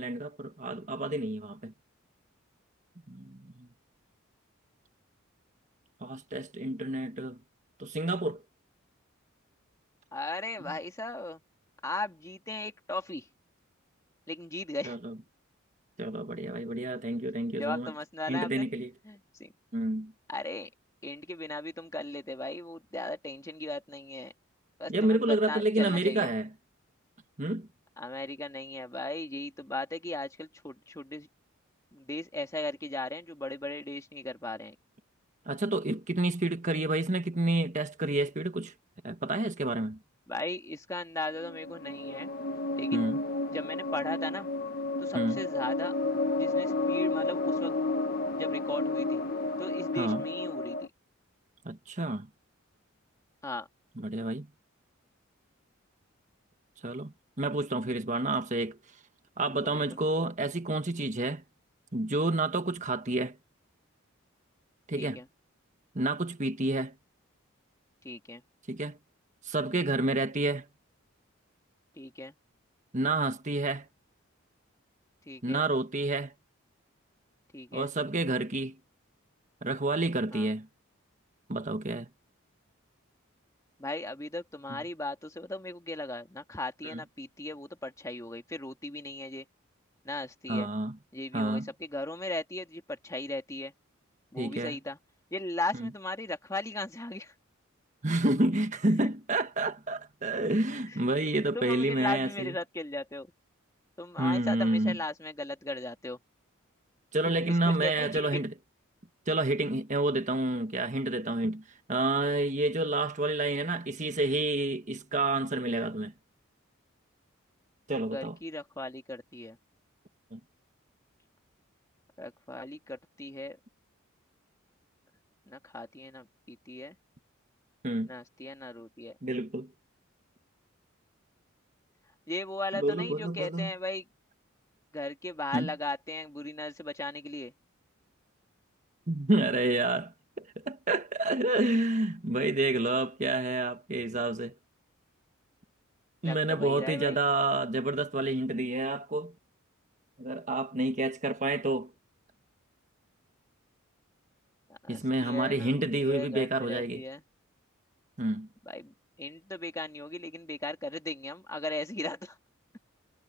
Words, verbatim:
Land का, पर आ- आबादी नहीं है वहाँ पे। फास्टेस्ट इंटरनेट तो सिंगापुर। अरे भाई साहब, आप जीते एक टॉफी, लेकिन जीत गए। चलो, चलो बढ़िया भाई, बढ़िया, thank you, thank you so जवाब तो मच मस्त डाला हिंट आपने। देने के लिए। सिंह। हम्म। अरे इंट के बिना भी तुम कर लेते भाई, वो ज्यादा टेंशन की बात नहीं है। बस ये मेरे तुम्हें को लग रहा था पता लेकिन चलना अमेरिका चाहिए। है। हम्म। अमेरिका नहीं है भाई, यही तो बात है कि आजकल छोटे छोटे देश ऐसा करके जा रहे हैं जो बड़े बड़े देश नहीं कर पा रहे हैं। अच्छा, तो इ- कितनी स्पीड करी है भाई इसने, कितनी टेस्ट करी है स्पीड, कुछ है- पता है इसके बारे में? भाई इसका अंदाजा तो मेरे को नहीं है, लेकिन हम्म। जब मैंने पढ़ा था ना, तो सबसे हम्म। ज्यादा जिसने स्पीड मतलब उस वक्त जब रिकॉर्ड हुई थी, तो इस देश में हाँ। ही हो रही थी। अच्छा। हाँ। बढ़िया भाई। चलो, मैं पूछता हूँ फिर इस बार ना आपसे एक। आप बताओ पूछो। मुझको, ऐसी कौन सी चीज है जो ना तो कुछ खाती है, ठीक है, ठीक है। ना कुछ पीती है, ठीक है। ठीक है, सबके घर में रहती है, ठीक है। ना हंसती है, ठीक है। ना रोती है, ठीक और है। सबके घर की रखवाली करती हाँ। है। बताओ क्या है? भाई अभी तक तुम्हारी बातों से बताओ मेरे को क्या लगा, ना खाती है हम्म। ना पीती है, वो तो परछाई हो गई, फिर रोती भी नहीं है ये, ना हंसती है, हाँ। ये भी हो गई, हाँ। सबके घरों में रहती है, तो ये परछाई रहती है, वो ठीक भी है। सही था। ये लास्ट में हम्म। तुम्हारी रखवाली कहाँ से आ गया? भाई ये तो तुम पहली हमेशा में लास्ट में ऐसी। मेरे साथ खेल जाते हो, तुम हमारे साथ हमेशा हम्म। लास्ट में गलत कर जाते हो। चलो लेकिन ना इसको कहते मैं, हैं चलो चीटिंग। हिंट, चलो हिटिंग वो देता हूँ, क्या हिंट देता हूँ, हिंट। आ, ये जो लास्ट वाली लाइन है ना, इसी से ही इसका आंसर मिलेगा तुम्हें। चलो घर बताओ। की रखवाली करती है, रखवाली करती है, ना खाती है ना पीती है, हम्म। ना हंसती है ना रोती है। बिल्कुल। ये वो वाला तो बोलो नहीं जो बोलो कहते बोलो। हैं भाई, घर के बाहर हम्म। लगाते हैं बुरी नजर से बचाने के लिए? अरे यार। भाई देख लो अब क्या है आपके हिसाब से। लग मैंने तो वही रहा बहुत ही है भाई। ज्यादा जबरदस्त वाली हिंट दी है आपको। अगर आप नहीं कैच कर पाए तो ना इसमें हंसती है हमारी ना हिंट दी रोती हुई है, भी घर बेकार में हो रहती जाएगी। है। हम्म। भाई इंट तो बेकार नहीं होगी, लेकिन बेकार कर देंगे हम अगर ऐसे ही रहा तो।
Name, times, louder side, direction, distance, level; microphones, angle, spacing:
voice 1, 0.0-1.7 3.1-3.7 6.0-7.4 7.8-8.4 14.8-15.2 16.0-17.9 18.3-18.9 19.7-20.1 24.9-26.5 27.4-27.7 35.5-38.7 39.0-40.0 42.9-43.2 45.1-45.4 49.9-50.2 51.6-52.3 54.0-54.5 56.8-58.8 59.4-61.4 61.9-63.4 64.9-65.2 65.9-66.9 68.7-69.0 69.4-70.7 72.9-73.9 75.4-76.3 77.7-78.8 79.6-80.7 81.5-82.1 84.7-84.8 86.8-87.0 90.5-91.0 91.3-91.7 94.4-94.7 95.8-95.9 98.0-102.5 104.2-105.0 107.1-108.5 109.3-111.6 111.9-116.1 117.9-118.4 120.3-120.4 127.8-128.1 129.2-129.7 132.7-133.7 135.5-135.7 139.1-144.5 146.2-149.3 150.2-151.9 154.9-157.0 158.2-158.5, right 2 dB, 35° right, 1.4 m, -29 dB
voice 2, 10.1-11.4 11.8-13.3 14.3-15.0 17.6-18.7 19.1-19.5 20.3-20.7 21.0-24.3 24.8-26.3 28.0-31.3 31.9-34.8 40.3-42.3 42.8-43.1 43.5-44.5 45.0-45.9 46.4-47.8 48.3-49.2 49.6-50.9 53.4-53.7 59.6-59.8 65.0-65.3 68.0-68.4 72.0-72.3 75.3-75.6 77.5-77.9 80.3-80.5 83.8-89.5 90.1-90.7 91.1-93.7 94.3-95.0 95.3-97.3 99.0-99.1 100.9-101.0 101.5-103.3 104.0-106.2 107.5-108.5 118.1-119.6 122.2-123.6 125.5-127.0 128.1-129.1 132.3-134.0 134.9-137.5 146.2-147.2 154.7-157.2 158.7-162.4, left 2 dB, 15° left, 1.8 m, -37 dB
sound 1, 41.4-50.9, left 2 dB, 45° left, 1.6 m, -31 dB
head